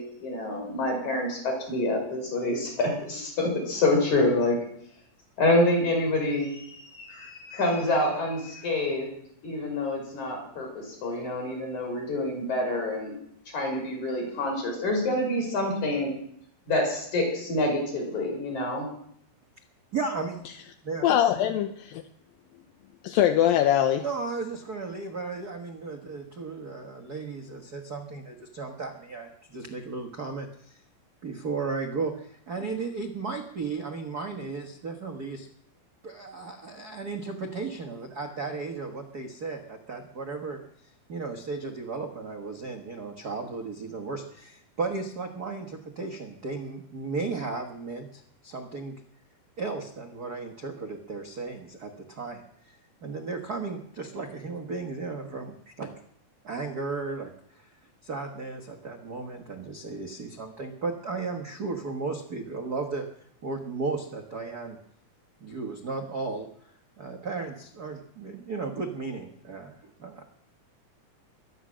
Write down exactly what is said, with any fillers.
you know, my parents fucked me up, that's what he says. So it's so true. Like, I don't think anybody comes out unscathed, even though it's not purposeful, you know, and even though we're doing better and trying to be really conscious, there's going to be something that sticks negatively, you know? Yeah, I mean... Yeah. Well, and... Sorry, go ahead, Allie. No, I was just going to leave. I, I mean, uh, the two uh, ladies that said something that just jumped at me. I have to just make a little comment before I go. And it, it, it might be, I mean, mine is definitely is, uh, an interpretation of it at that age of what they said, at that whatever, you know, stage of development I was in. You know, childhood is even worse. But it's like my interpretation. They may have meant something else than what I interpreted their sayings at the time. And then they're coming just like a human being, you know, from like anger, like sadness at that moment, and just say they see something. But I am sure for most people, I love the word most that Diane used, not all. Uh, parents are, you know, good meaning. Uh, uh,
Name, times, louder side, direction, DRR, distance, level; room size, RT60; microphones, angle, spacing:
voice 1, 0.0-4.6 5.4-9.1 9.4-13.2 13.5-16.2 16.7-18.9, left 2 dB, 50° left, 1 dB, 6.9 m, -27 dB
voice 2, 19.9-20.5 20.8-21.1 24.0-30.8 31.2-35.5 36.0-40.6 41.1-48.9 49.6-55.9 56.4-57.7 58.0-63.1 63.4-64.8 65.4-70.2, right 4 dB, 75° right, 3 dB, 0.8 m, -35 dB
voice 3, 21.0-22.0 23.0-24.0, left 11 dB, 75° left, 6 dB, 2.6 m, -22 dB
22.5 x 9.9 x 6.3 m, 0.68 s
omnidirectional pair, 4.2 m